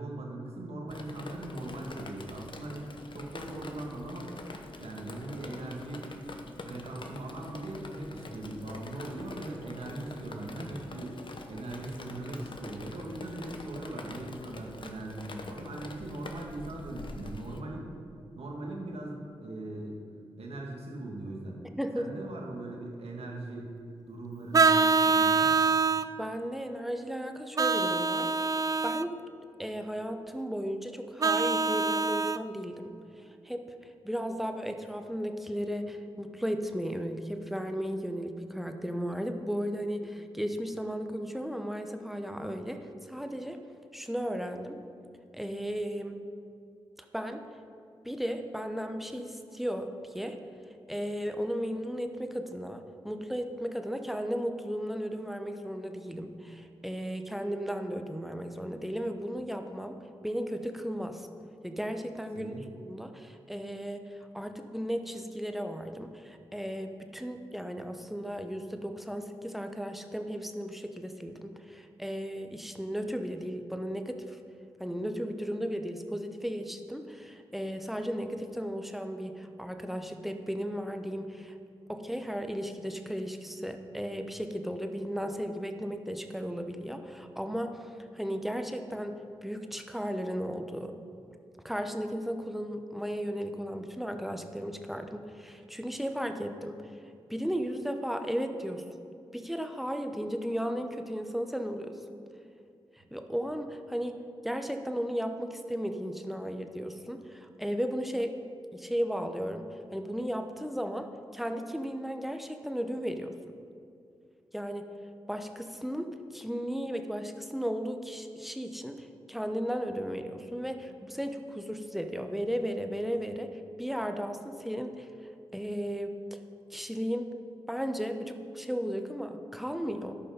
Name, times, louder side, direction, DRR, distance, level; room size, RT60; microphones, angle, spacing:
voice 1, 0.0-4.3 4.8-6.1 6.6-11.2 11.5-17.9 18.3-20.0 20.3-21.6 21.9-23.7 24.1-25.5 62.3-62.7 103.0-103.1, right 2 dB, 70° right, -1 dB, 1.9 m, -40 dB
Drip, 0.9-17.6, left 3 dB, 50° left, 1.0 m, -45 dB
voice 2, 21.8-22.1 26.2-29.2 29.6-33.6 34.0-43.6 43.9-44.8 45.3-46.2 47.1-47.4 48.0-50.4 50.9-60.0 60.2-61.3 61.6-74.4 74.8-81.5 81.9-91.0 91.6-96.9 97.3-98.8 99.3-102.2 103.1-104.2 104.4-108.3 108.7-111.1 111.3-113.3 114.5-114.9 115.3-123.5 123.8-125.1 125.5-126.4 126.7-127.3 127.7-130.2, equal, ahead, 6 dB, 0.9 m, -35 dB
Vehicle horn car horn honking, 24.5-26.1 27.6-29.1 31.2-32.4, right 4 dB, 35° right, 0.3 m, -25 dB
12.5 x 5.5 x 5.2 m, 2.5 s
supercardioid pair, 45°, 11 cm